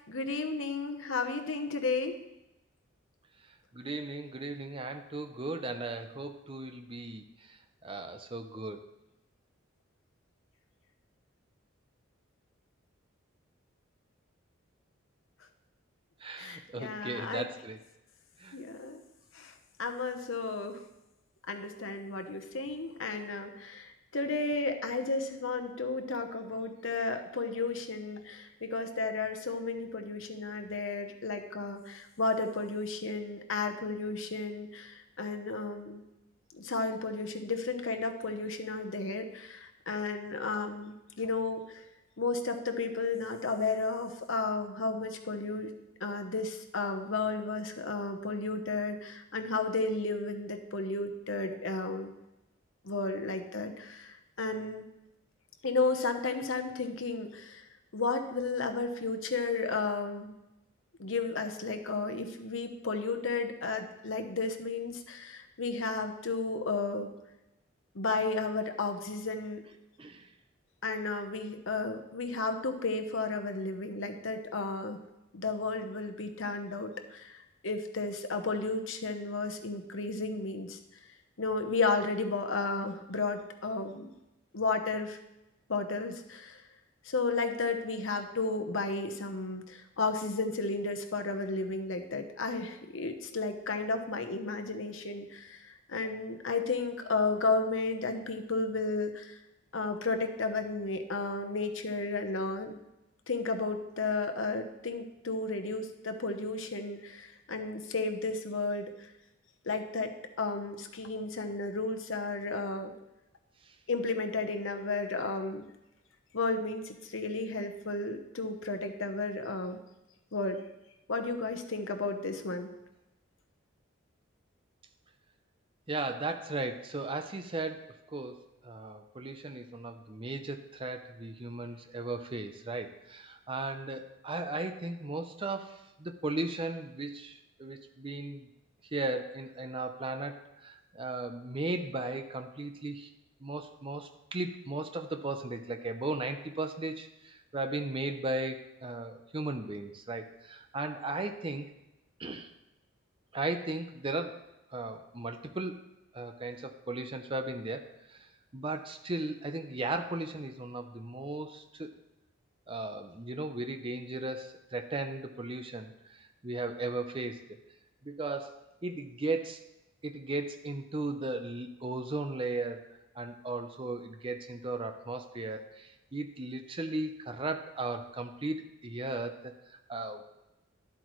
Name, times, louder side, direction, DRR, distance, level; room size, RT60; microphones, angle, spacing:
voice 1, 0.1-2.2 16.4-17.5 18.5-19.0 19.3-19.5 19.8-20.8 21.5-36.0 36.5-41.8 42.2-52.1 52.8-54.9 55.6-57.7 57.9-60.4 61.0-67.1 67.9-69.6 70.8-75.0 75.3-80.8 81.4-84.1 84.5-85.2 85.7-86.6 87.0-99.4 99.7-102.8 103.3-109.1 109.6-110.1 110.4-112.9 113.9-115.7 116.3-119.8 120.3-120.6 121.1-122.7, left 3 dB, 75° left, 6 dB, 1.0 m, -33 dB
voice 2, 3.9-8.8 16.2-17.8 18.4-18.6 70.0-70.3 113.7-113.8 125.9-138.5 138.9-143.1 143.4-151.7 152.2-152.5 153.3-155.8 156.1-158.3 158.5-161.9 162.7-167.4 168.0-169.6 170.0-172.9 173.1-180.3, right 2 dB, 25° right, 7 dB, 0.6 m, -36 dB
11.5 x 8.0 x 3.1 m, 0.92 s
head